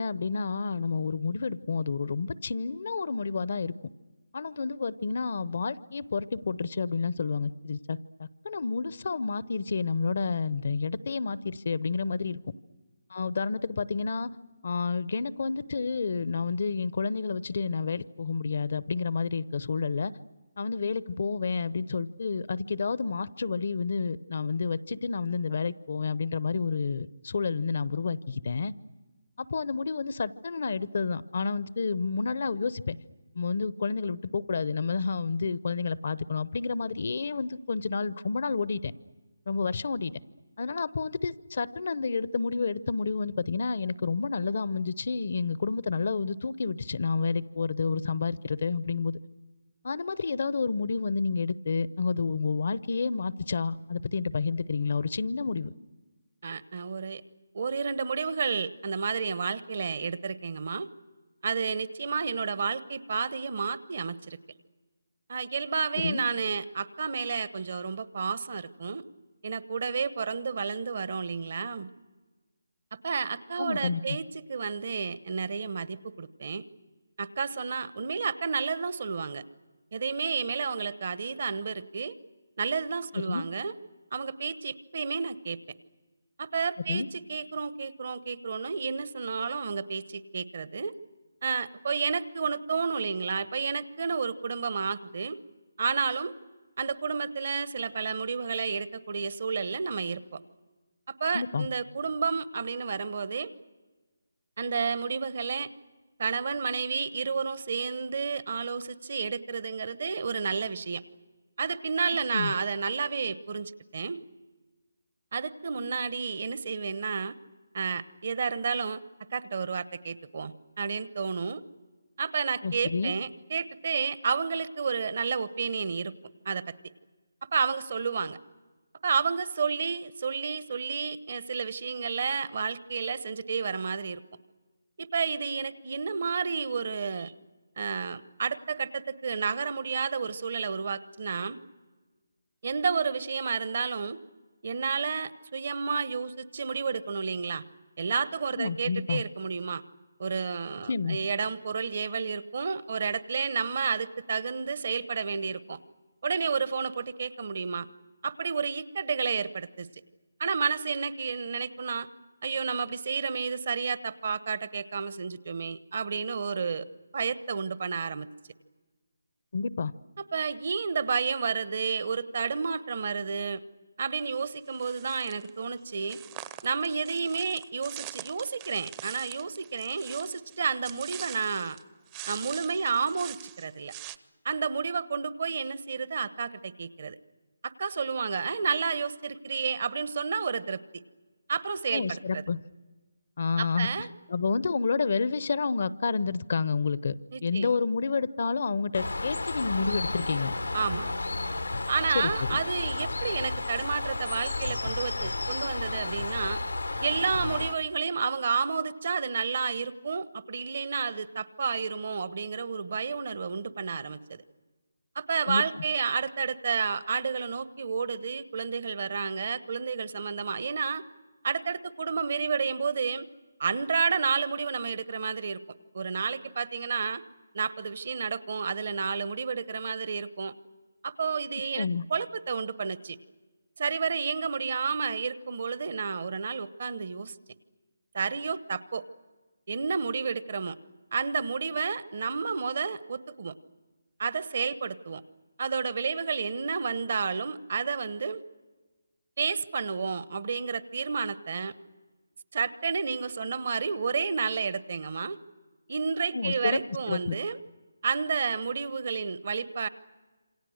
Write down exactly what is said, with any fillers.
அப்டின்னா, நம்ம ஒரு முடிவு எடுப்போம். அது ஒரு ரொம்ப சின்ன ஒரு முடிவா தான் இருக்கும். ஆனா, அது வந்து பார்த்தீங்கன்னா, வாழ்க்கையே புரட்டி போட்டுருச்சு அப்டின்லாம் சொல்லுவாங்க. இது டக் டக்குன்னு முழுசா மாத்திருச்சே! நம்மளோட இந்த இடத்தையே மாத்திருச்சு அப்டிங்கிற மாதிரி இருக்கும். ஆ உதாரணத்துக்கு பார்த்தீங்கன்னா, ஆ எனக்கு வந்துட்டு நான் வந்து என் குழந்தைகள வச்சுட்டு நான் வேலைக்கு போக முடியாது அப்டிங்கிற மாதிரி இருக்க சூழல்ல, நான் வந்து வேலைக்கு போவேன் அப்டின்னு சொல்ட்டு, அதுக்கு ஏதாவது மாற்று வழி வந்து நான் வந்து வச்சுட்டு நான் வந்து இந்த வேலைக்கு போவேன் அப்டின்ற மாரி ஒரு சூழல் வந்து நான் உருவாக்கிக்கிட்டேன். அப்போ அந்த முடிவு வந்து சட்டுன்னு நான் எடுத்தது தான். ஆனா வந்துட்டு முன்னாடிலாம் யோசிப்பேன். நம்ம வந்து குழந்தைகள விட்டு போக்கூடாது. நம்ம தான் வந்து குழந்தைங்கள பார்த்துக்கணும். அப்படிங்கிற மாதிரியே வந்து கொஞ்ச நாள் ரொம்ப நாள் ஓட்டிட்டேன். ரொம்ப வருஷம் ஓட்டிட்டேன். அதனால அப்போ வந்துட்டு சட்டுன்னு அந்த எடுத்த முடிவு எடுத்த முடிவு வந்து பார்த்தீங்கன்னா, எனக்கு ரொம்ப நல்லதா அமைஞ்சுச்சு. எங்க குடும்பத்த நல்லா வந்து தூக்கி விட்டுச்சு. நான் வேலைக்கு போறது, ஒரு சம்பாரிக்கிறது அப்படிங்கும்போது. அந்த மாதிரி ஏதாவது ஒரு முடிவு வந்து நீங்க எடுத்து, அது உங்க வாழ்க்கையே மாத்துச்சா? அத பத்தி என்ட்ட பகிர்ந்துக்கிறீங்களா? ஒரு சின்ன முடிவு. அ அ ஒரு ஒரு, இரண்டு முடிவுகள் அந்த மாதிரி என் வாழ்க்கையில எடுத்திருக்கேங்கம்மா. அது நிச்சயமா என்னோட வாழ்க்கை பாதைய மாத்தி அமைச்சிருக்கு. அ இயல்பாவே சரி. நானு அக்கா மேல கொஞ்சம் ரொம்ப பாசம் இருக்கும். ஏன்னா கூடவே பொறந்து வளர்ந்து வரோம் இல்லைங்களா? அப்ப ஆமா, அக்காவோட கண்டிப்பா. பேச்சுக்கு வந்து நெறைய மதிப்பு குடுப்பேன். அக்கா சொன்னா உண்மையிலே அக்கா நல்லது தான் சொல்லுவாங்க. எதையுமே என் மேல அவங்களுக்கு அதீத அன்பு இருக்கு. நல்லது தான் சரி, சொல்லுவாங்க. அவங்க பேச்சு எப்பயுமே நான் கேட்பேன். அப்ப சரி. பேச்சு கேட்குறோம், கேட்குறோம், கேட்குறோம்ன்னு என்ன சொன்னாலும் அவங்க பேச்சு கேட்கறது. அ இப்போ எனக்கு ஒண்ணு தோணும் இல்லைங்களா? இப்ப எனக்குன்னு ஒரு குடும்பம் ஆகுது. ஆனாலும் அந்த குடும்பத்தில சில பல முடிவுகள எடுக்கக்கூடிய சூழல்ல நம்ம இருப்போம். அப்ப கண்டிப்பா. இந்த குடும்பம் அப்படின்னு வரும்போது, அந்த முடிவுகள கணவன், மனைவி இருவரும் சேர்ந்து ஆலோசிச்சு எடுக்கிறதுங்கிறது ஒரு நல்ல விஷயம். அது பின்னால நான் நிச்சயமா. அத நல்லாவே புரிஞ்சுக்கிட்டேன். அதுக்கு முன்னாடி என்ன செய்வேன்னா, அ எதா இருந்தாலும் அக்காகிட்ட ஒரு வார்த்தை கேட்டுக்குவோம் அப்படின்னு தோணும். அப்ப நான் ஓ! சரி. கேட்பேன். கேட்டுட்டு அவங்களுக்கு ஒரு நல்ல ஒப்பீனியன் இருக்கும் அத பத்தி. அப்ப அவங்க சொல்லுவாங்க. அப்ப அவங்க சொல்லி, சொல்லி, சொல்லி அ சில விஷயங்கள வாழ்க்கையில செஞ்சுட்டே வர மாதிரி இருக்கும். இப்ப இது எனக்கு என்ன மாரி ஒரு அ அடுத்த கட்டத்துக்கு நகர முடியாத ஒரு சூழல உருவாக்குச்சுன்னா எந்த ஒரு விஷயமா இருந்தாலும், என்னால சுயமா யோசிச்சு முடிவெடுக்கணும் இல்லைங்களா? எல்லாத்துக்கும் ஆமா, ஒருத்தர கேட்டுட்டே கண்டிப்பா. இருக்க முடியுமா? ஒரு நிச்சயமா. இடம், பொருள், ஏவல் இருக்கும். ஒரு இடத்துல நம்ம அதுக்கு தகுந்து செயல்பட வேண்டியிருக்கும். உடனே ஒரு ஃபோன போட்டு கேட்க முடியுமா? அப்படி ஒரு இக்கட்டுகளை ஏற்படுத்துச்சு. ஆனா மனசு என்ன கே நினைக்கும்னா, "ஐயோ! நம்ம அப்படி செய்றோமே, இது சரியா, தப்பா? அக்காட்ட கேட்காம செஞ்சுட்டோமே!" அப்படின்னு ஒரு பயத்த உண்டு பண்ண ஆரம்பிச்சுச்சு. கண்டிப்பா. அப்ப ஏன் இந்த பயம் வருது? ஒரு தடுமாற்றம் வருது? அப்படின்னு யோசிக்கும்போது தான் எனக்கு தோணுச்சு, நம்ம எதையுமே யோசிச்சு யோசிக்கிறேன். ஆனா யோசிக்கிறேன். யோசிச்சுட்டு அந்த முடிவ நான் அ முழுமையா ஆமோதிச்சுக்கிறதில்ல. அந்த முடிவ கொண்டு போய் என்ன செய்றது? அக்கா கிட்ட கேட்கிறது. அக்கா சொல்லுவாங்க, "அ நல்லா யோசிச்சிருக்கிறியே!" அப்படின்னு சொன்னா ஒரு திருப்தி. அப்புறம் ஓ! செயல்படுத்துறது. சிறப்பு. ஆ. அப்ப அப்ப வந்து உங்களோட வெல் விஷரா உங்க அக்கா இருந்திருக்காங்க உங்களுக்கு. எந்த நிச்சயமா. ஒரு முடிவு எடுத்தாலும் அவங்கட்ட கேட்டு நீங்க முடிவு எடுத்திருக்கீங்க. ஆமா. ஆனா, சரி, சரி. அது எப்படி எனக்கு தடுமாற்றத்த வாழ்க்கையில கொண்டு வந்து கொண்டு வந்தது அப்டின்னா, எல்லா முடிவுகளையும் அவங்க ஆமோதிச்சா அது நல்லா இருக்கும். அப்படி இல்லைன்னா அது தப்பா ஆயிருமோ! அப்படிங்கிற ஒரு பய உணர்வ உண்டு பண்ண ஆரம்பிச்சது. அப்ப கண்டிப்பா. வாழ்க்கை அடுத்தடுத்த ஆண்டுகள நோக்கி ஓடுது. குழந்தைகள் வர்றாங்க. குழந்தைகள் சம்மந்தமா ஏன்னா, அடுத்தடுத்து குடும்பம் விரிவடையும்போது, அன்றாட நாலு முடிவு நம்ம எடுக்கிற மாதிரி இருக்கும். ஒரு நாளைக்கு பார்த்தீங்கன்னா, நாற்பது விஷயம் நடக்கும். அதுல நாலு முடிவு எடுக்கிற மாதிரி இருக்கும். அப்போ இது எனக்கு நிச்சயமா. குழப்பத்த உண்டு பண்ணுச்சு. சரிவர இயங்க முடியாம இருக்கும் பொழுது, நான் ஒரு நாள் உட்கார்ந்து யோசிச்சேன். சரியோ! தப்போ! என்ன முடிவு எடுக்கிறோமோ, அந்த முடிவ நம்ம மொத ஒத்துக்குவோம். அத செயல்படுத்துவோம். அதோட விளைவுகள் என்ன வந்தாலும், அத வந்து ஃபேஸ் பண்ணுவோம் அப்படிங்கிற தீர்மானத்த, சட்டுன்னு நீங்க சொன்ன மாரி ஒரே நாள்ல எடுத்தேங்கம்மா. ஓ! இன்றைக்கு சிறப்பு, வரைக்கும் சிறப்பு. வந்து அந்த முடிவுகளின் வழிப்பா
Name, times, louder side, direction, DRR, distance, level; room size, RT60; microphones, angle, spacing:
voice 1, 0.0-3.7 4.3-12.4 13.1-14.3 14.6-20.1 20.6-28.7 29.4-33.0 33.3-38.9 39.5-40.1 40.6-49.2 49.8-55.7 66.0-66.2 73.6-74.2 83.3-83.5 86.9-87.1 101.3-101.7 112.3-112.5 122.6-123.1 148.6-149.2 150.9-151.2 169.5-169.9 191.9-192.6 193.4-197.1 197.4-200.5 202.1-202.3 215.5-215.6 231.7-232.0 256.3-256.8 257.1-257.3, left 4 dB, 55° left, 18 dB, 0.8 m, -29 dB
voice 2, 56.4-57.2 57.5-60.9 61.4-64.4 65.3-69.0 69.4-71.9 73.0-74.2 74.5-76.6 77.2-79.4 79.9-82.1 82.6-83.7 84.1-85.6 86.4-90.9 91.4-95.4 95.8-96.3 96.8-100.4 101.2-103.5 104.6-105.7 106.2-111.0 111.6-114.2 115.3-117.4 117.7-119.0 119.3-121.6 122.2-126.1 126.4-126.7 127.5-128.4 129.0-134.2 135.0-137.3 137.8-141.6 142.6-144.2 144.6-147.6 148.0-149.8 150.2-155.8 156.2-157.9 158.2-159.9 160.4-162.1 162.4-166.8 167.1-168.3 170.3-173.6 174.0-176.2 176.6-181.8 182.3-183.9 184.4-187.2 187.6-190.8 191.5-192.4 193.6-194.1 197.3-197.8 200.7-201.1 201.9-206.6 207.0-214.4 215.1-221.0 221.4-223.3 223.6-225.6 225.9-227.2 227.5-230.5 231.0-233.2 233.8-237.4 238.1-239.0 239.7-240.8 241.1-243.5 244.2-245.2 245.6-248.4 249.4-251.7 252.5-255.4 255.9-257.6 258.0-259.9, right 5 dB, 55° right, 15 dB, 1.1 m, -31 dB
sound 1, 174.8-175.5 176.0-181.8 182.1-184.2, right 15 dB, 20° right, 0.7 m, -44 dB
Bird, 198.9-207.7, left 2 dB, 85° left, 1.2 m, -32 dB
27.5 x 26.0 x 6.5 m, 1.3 s
figure-of-eight pair, 155°, 0 cm